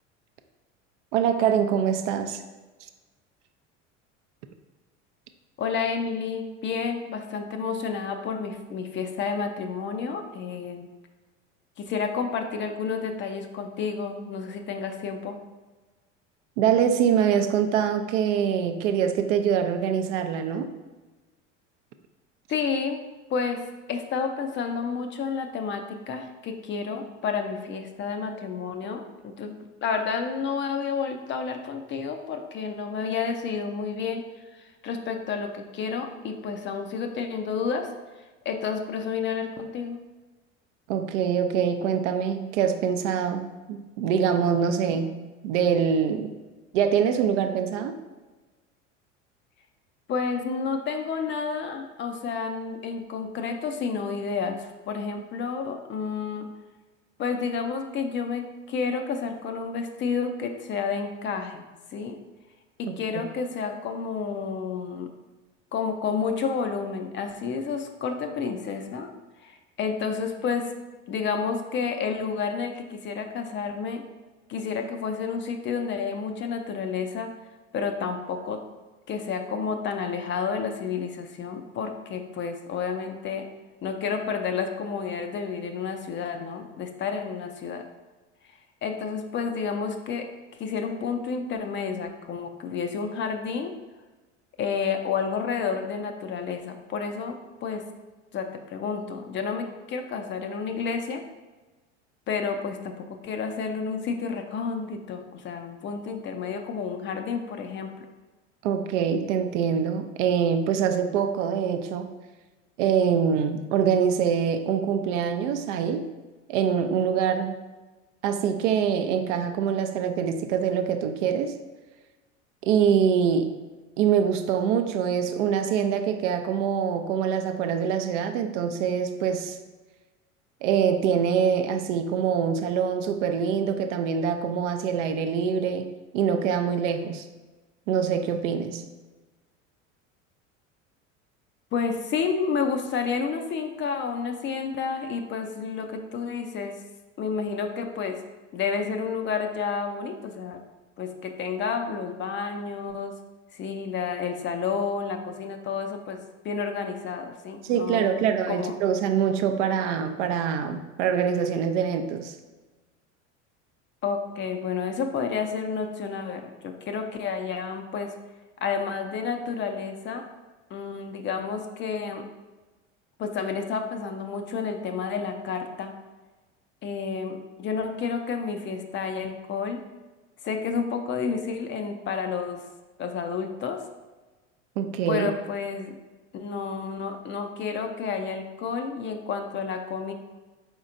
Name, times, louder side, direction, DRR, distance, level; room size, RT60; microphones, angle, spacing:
voice 1, 1.1-2.4 16.6-20.7 40.9-45.2 45.4-46.3 46.7-48.0 62.9-63.2 108.6-112.1 112.8-116.0 116.5-117.6 118.2-121.5 122.6-123.5 124.0-129.6 130.6-137.3 137.9-138.8 157.6-162.3 184.8-185.3, right 7 dB, 70° right, 8 dB, 0.5 m, -24 dB
voice 2, 5.6-10.9 11.8-15.4 22.5-23.0 23.3-34.2 34.5-37.9 38.5-40.0 44.9-45.0 50.1-56.5 57.2-61.6 61.9-62.2 62.8-65.1 65.7-69.1 69.4-70.7 71.1-74.0 74.5-77.3 77.7-78.6 79.1-83.5 83.8-87.8 88.8-90.3 90.6-93.7 94.6-97.9 98.3-101.2 102.3-108.1 141.7-146.8 147.2-148.2 148.5-150.6 151.0-153.1 153.5-156.2 156.4-158.8 164.0-168.2 168.6-170.2 170.7-172.3 173.2-176.0 176.8-179.8 180.4-182.7 183.0-183.8 185.1-186.0 186.3-190.1, left 5 dB, 30° left, 6 dB, 0.4 m, -30 dB
4.4 x 4.1 x 2.5 m, 1.2 s
hypercardioid pair, 80°, 38 cm